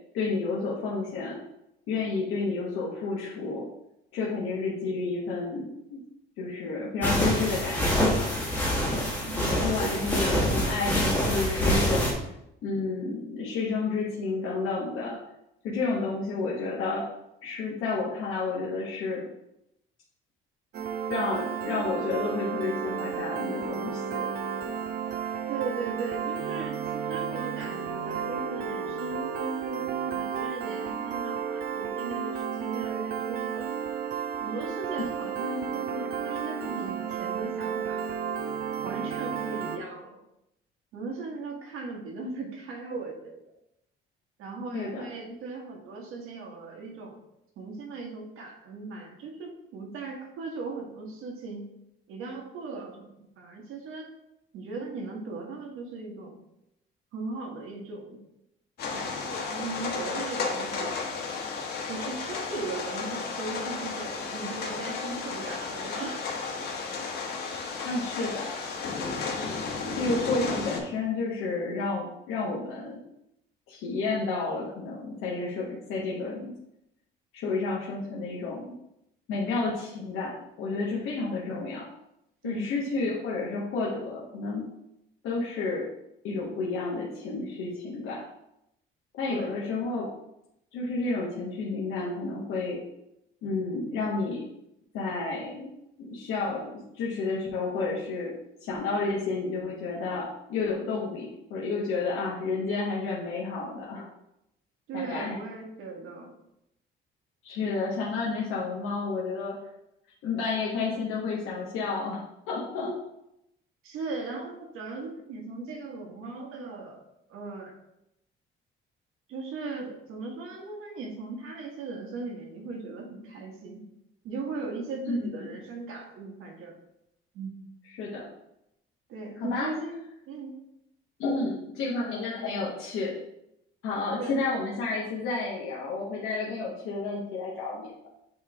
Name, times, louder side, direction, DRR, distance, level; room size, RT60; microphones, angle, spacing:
voice 1, 0.1-1.4 1.9-3.6 4.1-6.0 6.4-8.3 9.6-12.1 12.6-15.2 15.6-17.0 17.4-19.2 21.1-24.3 44.7-45.0 67.8-68.5 70.0-73.0 73.7-76.6 77.3-78.7 79.3-81.8 82.4-84.7 85.2-85.9 86.2-88.2 89.1-90.1 90.7-92.8 93.4-94.5 94.9-95.7 96.0-98.3 98.6-104.1 104.9-105.4 107.4-109.6 110.2-112.9 125.0-125.4 128.0-128.2 129.4-129.7 131.2-133.2 133.8-137.9, left 3 dB, 85° left, -5 dB, 1.3 m, -31 dB
sound 1, 7.0-12.1, equal, 10° left, 1.2 m, -26 dB
voice 2, 9.2-10.1 25.5-33.7 34.4-38.1 38.8-40.2 40.9-43.4 44.4-47.2 47.5-51.7 52.1-54.2 54.5-56.4 57.1-58.2 58.9-61.0 61.9-66.3 69.8-70.7 82.4-82.8 89.3-89.6 104.9-106.3 113.8-117.0 117.3-117.7 119.3-123.8 124.2-126.8 127.3-127.5 129.1-130.6 134.2-134.4, right 3 dB, 85° right, 0 dB, 1.6 m, -38 dB
Piano, 20.7-39.8, right 7 dB, 45° right, 0.5 m, -32 dB
sound 2, 58.8-70.8, left 4 dB, 50° left, 1.1 m, -33 dB
8.5 x 3.2 x 3.5 m, 0.82 s
cardioid pair, 170°, 21 cm